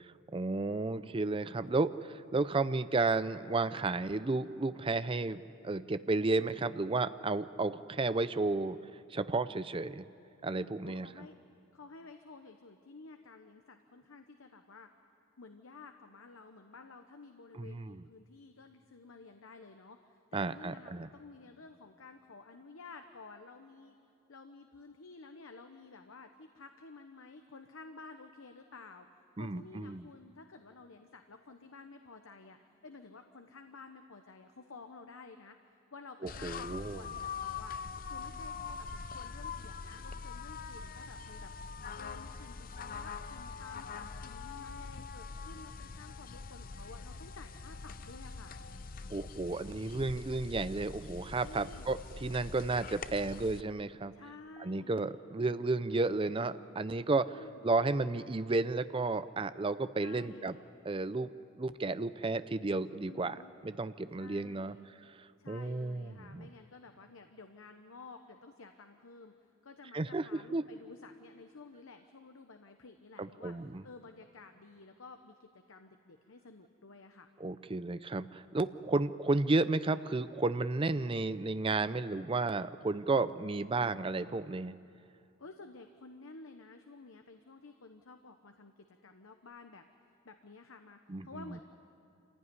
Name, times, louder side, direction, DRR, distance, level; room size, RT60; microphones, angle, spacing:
voice 1, 0.0-8.8 9.1-10.1 10.4-11.3 17.5-18.0 20.3-21.1 29.4-30.1 36.2-37.0 49.1-54.1 54.6-57.3 57.6-60.6 60.8-61.3 61.6-64.8 65.0-66.5 69.9-70.6 73.2-73.8 77.4-84.8 91.1-91.6, right 3 dB, 25° right, 13 dB, 0.5 m, -33 dB
voice 2, 10.8-11.4 11.7-14.9 15.4-24.0 24.3-32.6 32.8-37.7 38.1-41.5 42.0-48.6 51.4-51.9 54.1-55.1 56.6-56.8 57.3-57.7 60.0-60.6 63.0-63.5 64.2-64.9 65.4-73.5 73.8-77.3 85.4-89.8 90.2-91.6, left 3 dB, 90° left, 6 dB, 1.0 m, -52 dB
sound 1, 36.3-53.6, left 5 dB, 45° left, 0.6 m, -44 dB
27.0 x 16.0 x 9.7 m, 2.6 s
head